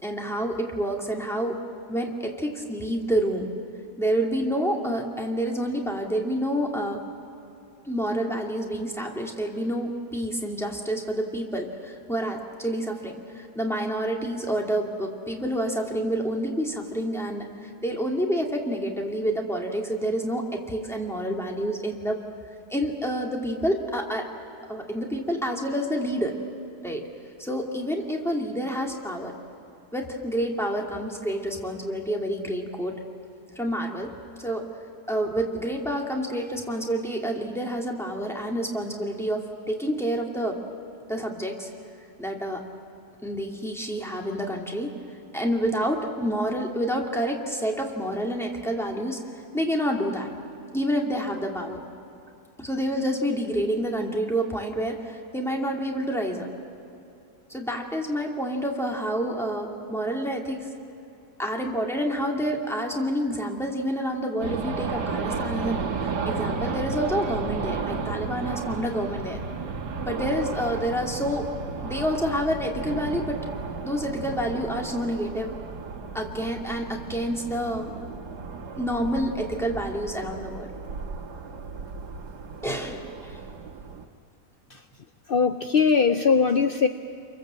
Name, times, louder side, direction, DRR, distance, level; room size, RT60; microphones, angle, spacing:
voice 1, 0.0-1.6 1.9-3.6 4.0-7.0 7.8-22.2 22.7-24.3 24.7-26.4 26.8-27.1 27.4-29.3 29.9-33.0 33.5-34.1 34.4-34.7 35.1-40.6 41.1-41.7 42.2-42.7 43.2-44.9 45.3-49.2 49.5-50.3 50.7-51.8 52.6-56.5 57.5-60.6 61.4-69.4 70.0-71.5 71.8-73.4 73.8-75.5 76.1-77.9 78.8-80.7 82.6-83.4, equal, ahead, 0 dB, 2.5 m, -28 dB
sound 1, 64.4-84.0, right 4 dB, 85° right, 2.0 m, -33 dB
voice 2, 85.3-86.9, left 5 dB, 55° left, 7 dB, 0.6 m, -21 dB
30.0 x 23.5 x 7.6 m, 2.6 s
omnidirectional pair, 1.7 m